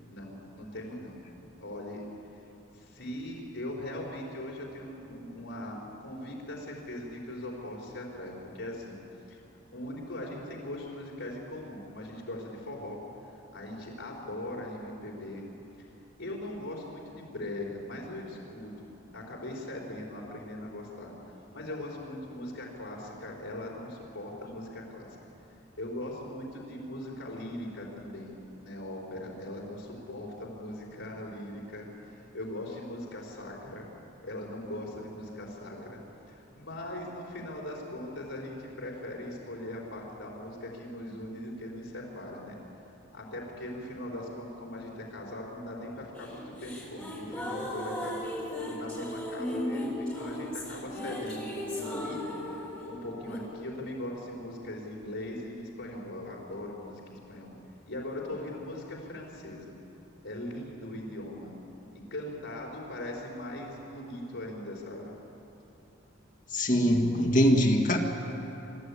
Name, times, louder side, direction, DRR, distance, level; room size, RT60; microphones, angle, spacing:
voice 1, 0.1-1.2 1.6-2.0 2.7-9.0 9.3-9.4 9.7-13.0 13.5-15.4 15.8-15.9 16.2-21.1 21.5-25.1 25.8-28.4 28.6-33.8 34.2-36.0 36.3-42.6 43.1-48.3 48.6-52.2 52.5-57.5 57.9-59.7 60.2-61.5 61.9-65.1, left 1 dB, 75° left, -2 dB, 4.2 m, -40 dB
sound 1, 46.1-53.4, left 1 dB, 5° left, 3.4 m, -36 dB
voice 2, 66.5-68.0, equal, 40° left, 2 dB, 1.8 m, -23 dB
25.0 x 13.5 x 9.8 m, 2.9 s
head